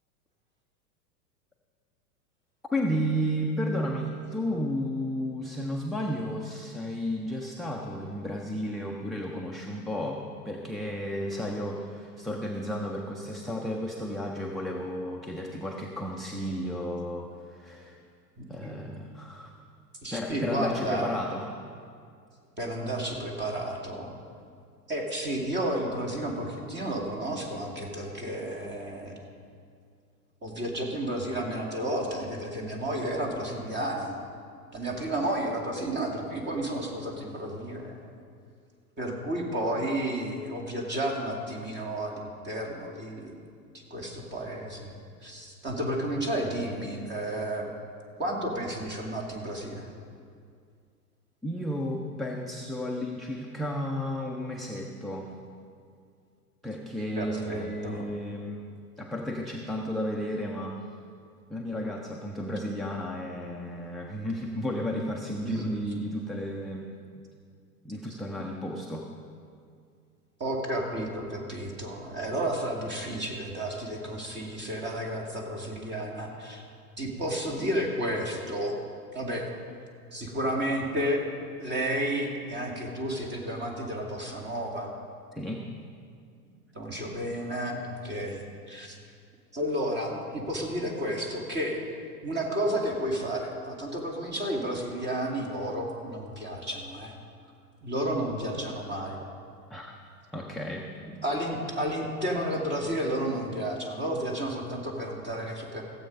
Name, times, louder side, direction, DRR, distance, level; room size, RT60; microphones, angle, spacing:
voice 1, 2.7-18.0 18.5-19.5 20.1-21.5 35.2-35.3 51.4-55.3 56.6-58.6 59.0-60.8 61.5-66.9 67.8-69.1 85.3-85.6 99.7-99.9 100.3-100.9, equal, ahead, -2 dB, 0.4 m, -33 dB
voice 2, 18.4-18.8 20.0-21.1 22.6-24.1 24.9-29.2 30.4-34.2 34.7-37.9 39.0-43.4 43.9-47.7 48.2-49.9 57.2-58.0 65.4-65.9 70.4-76.6 77.0-78.7 79.1-79.5 80.1-81.3 81.6-84.9 86.7-89.0 89.5-91.8 92.2-97.1 97.8-99.2 101.0-105.8, right 1 dB, 25° right, 1 dB, 2.2 m, -32 dB
16.0 x 7.7 x 5.2 m, 2.2 s
hypercardioid pair, 100°, 47 cm